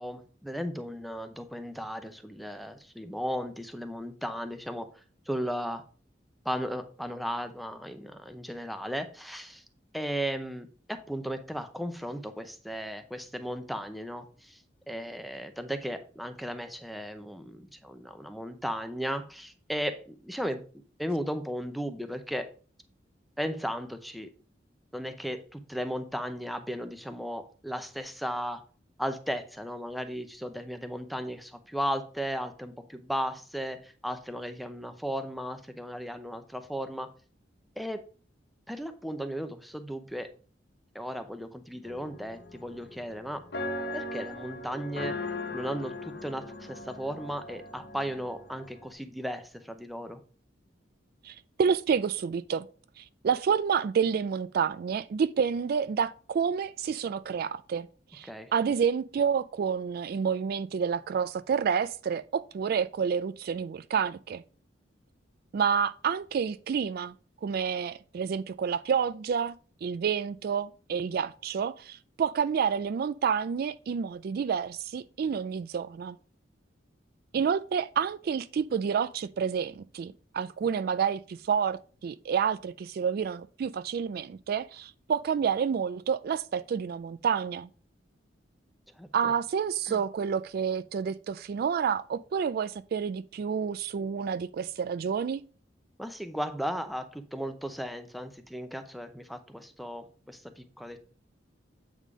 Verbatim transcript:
vedendo un documentario sul sui monti, sulle montagne, diciamo sul pano panorama in in generale, ehm, e appunto metteva a confronto queste queste montagne, no, ehm, tant'è che anche da me c'è un c'è una una montagna e diciamo è è venuto un po' un dubbio perché pensandoci non è che tutte le montagne abbiano, diciamo, la stessa altezza, no, magari ci sono determinate montagne che sono più alte, altre un po' più basse, altre magari che hanno una forma, altre che magari hanno un'altra forma. E per l'appunto mi è venuto questo dubbio e e ora voglio condividere con te, ti voglio chiedere: ma perché le montagne non hanno tutte una f stessa forma e appaiono anche così diverse fra di loro? Te lo spiego subito. La forma delle montagne dipende da come si sono create, Okay, ad esempio con i movimenti della crosta terrestre oppure con le eruzioni vulcaniche. Ma anche il clima, come per esempio con la pioggia, il vento e il ghiaccio, può cambiare le montagne in modi diversi in ogni zona. Inoltre anche il tipo di rocce presenti, alcune magari più forti e altre che si rovinano più facilmente, può cambiare molto l'aspetto di una montagna. certo. Ha senso quello che ti ho detto finora, oppure vuoi sapere di più su una di queste ragioni? Ma sì, guarda, ha ha tutto molto senso, anzi ti ringrazio per avermi fatto questo questa piccola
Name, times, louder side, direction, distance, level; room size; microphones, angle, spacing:
voice 1, 0.0-4.9 5.3-5.8 6.4-9.6 9.9-14.6 14.9-20.6 21.0-22.5 23.4-24.3 24.9-28.6 29.0-37.1 37.8-38.0 38.7-40.3 40.9-43.5 43.9-45.2 45.5-50.2 58.3-58.5 89.0-89.3 89.9-90.0 96.0-101.0, equal, ahead, 0.6 m, -35 dB
sound 1, 41.8-48.9, left 2 dB, 65° left, 1.2 m, -39 dB
voice 2, 51.2-52.7 53.0-57.9 58.1-64.4 65.5-67.1 67.4-69.5 69.8-76.2 77.3-87.7 89.1-95.4, right 7 dB, 55° right, 0.3 m, -29 dB
8.2 x 3.6 x 4.9 m
head